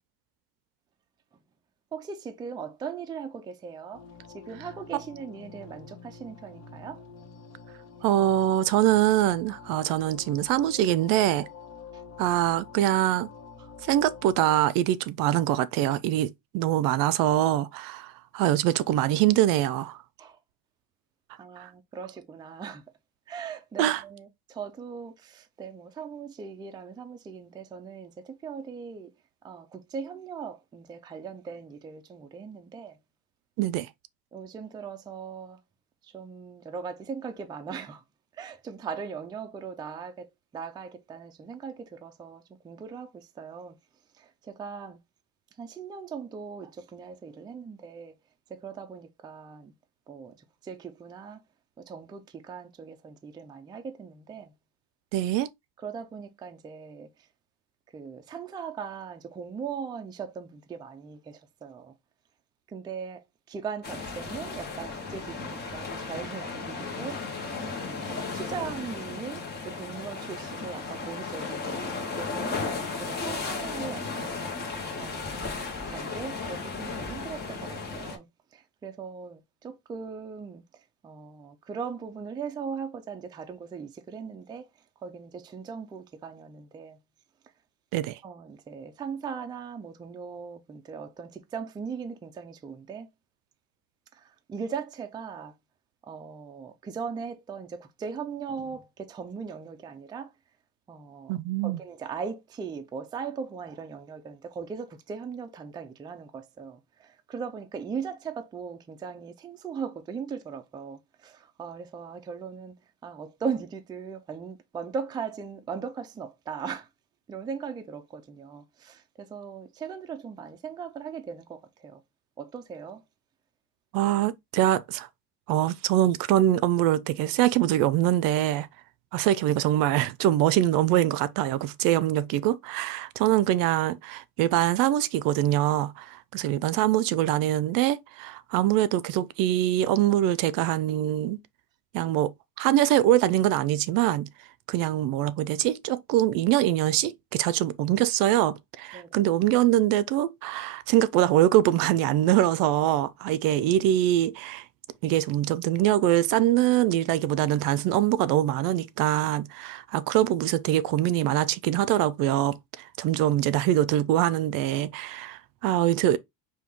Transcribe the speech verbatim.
혹시 지금 어떤 일을 하고 계세요? 지금 하고 어 계시는 일을 만족하시는 편인가요? 어 저는 어 저는 지금 사무직인데 아 그냥 생각보다 일이 좀 많은 것 같아요. 일이 너무 많아서 아 요즘에 쪼끔 많이 힘드네요. 아 그러시구나. 네. 저도 네 뭐 사무직이라면 사무직인데 저는 인제 특별히 어 국제 협력 인제 관련된 일을 좀 오래 했는데 네네. 요즘 들어서 좀 여러 가지 생각이 많아요. 좀 다른 영역으로 나아가겠 나아가야겠다는 좀 생각이 들어서 좀 공부를 하고 있어요. 제가 한 십 년 정도 이쪽 분야에서 일을 했는데 이제 그러다 보니까 뭐 이제 국제 기구나 뭐 정부 기관 쪽에서 인제 일을 많이 하게 됐는데 네. 그러다 보니까 인제 그 상사가 이제 공무원이셨던 분들이 많이 계셨어요. 근데 기관 자체는 약간 국제 기구니까 자유로운 분위기고 수장님이 이제 공무원 출신의 약간 보수적이고 힘들었던 것 같아요. 그래서 쪼끔 어 그런 부분을 해소하고자 인제 다른 곳을 이직을 했는데 거기는 이제 준정부 기관이었는데 네네. 어 인제 상사나 뭐 동료분들 어떤 직장 분위기는 굉장히 좋은데 일 자체가 어 그전에 했던 이제 국제 협력의 전문 영역이 아니라 어 음. 거기는 이제 아이티 뭐 사이버 보안 이런 영역이었는데 거기서 국제 협력 담당 일을 하는 거였어요. 그러다 보니까 일 자체가 또 굉장히 생소하고 또 힘들더라고요. 아 그래서 아 결론은 '아 어떤 일이든 완 완벽하진 완벽할 수는 없다.' 이런 생각이 들었거든요. 그래서 최근 들어 좀 많이 생각을 하게 되는 것 같아요. 어떠세요? 아 제가 사 어 저는 그런 업무를 되게 생각해 본 적이 없는데 아 생각해 보니까 정말 좀 멋있는 업무인 것 같아요, 국제협력기구. 저는 그냥 일반 사무직이거든요. 그래서 일반 사무직을 다니는데 아무래도 계속 이 업무를 제가 한 그냥 뭐 한 회사에 오래 다닌 건 아니지만 그냥 뭐라고 해야 되지? 쪼끔 이 년, 이 년씩 이렇게 자주 옮겼어요. 근데 네네. 옮겼는데도 생각보다 월급은 많이 안 늘어서 아 이게 일이 이게 점점 능력을 쌓는 일이라기보다는 단순 업무가 너무 많으니까 아 그런 부분에서 되게 고민이 많아지긴 하더라고요. 점점 이제 나이도 들고 하는데 아 이제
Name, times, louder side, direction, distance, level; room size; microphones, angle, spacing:
voice 1, 1.9-4.0 4.3-7.0 13.6-13.7 20.2-20.4 21.4-22.8 23.3-29.1 29.4-33.0 34.3-35.6 36.0-38.0 38.4-43.8 44.2-45.0 45.6-48.1 48.5-49.7 50.1-50.4 50.6-51.4 51.8-54.5 55.8-57.1 57.9-61.9 62.7-67.4 67.8-74.6 75.0-78.3 78.5-84.7 85.0-87.0 88.2-93.1 94.1-95.5 96.0-100.3 100.9-101.3 101.6-112.8 113.0-116.9 117.3-122.0 122.4-123.0 148.9-149.2, right 6 dB, 10° right, 0.3 m, -39 dB
sound 1, 3.9-14.6, left 5 dB, 50° left, 1.4 m, -47 dB
voice 2, 8.0-11.5 12.2-13.3 13.8-20.0 21.6-21.7 23.8-24.0 33.6-33.9 55.1-55.5 87.9-88.2 101.3-101.8 123.9-125.1 125.5-128.7 129.1-141.4 141.9-142.3 142.6-144.3 144.7-154.6 155.0-162.6 163.0-166.2, right 13 dB, 65° right, 0.5 m, -23 dB
sound 2, 63.8-78.2, left 4 dB, 25° left, 1.3 m, -35 dB
5.4 x 2.8 x 3.4 m
cardioid pair, 155°, 37 cm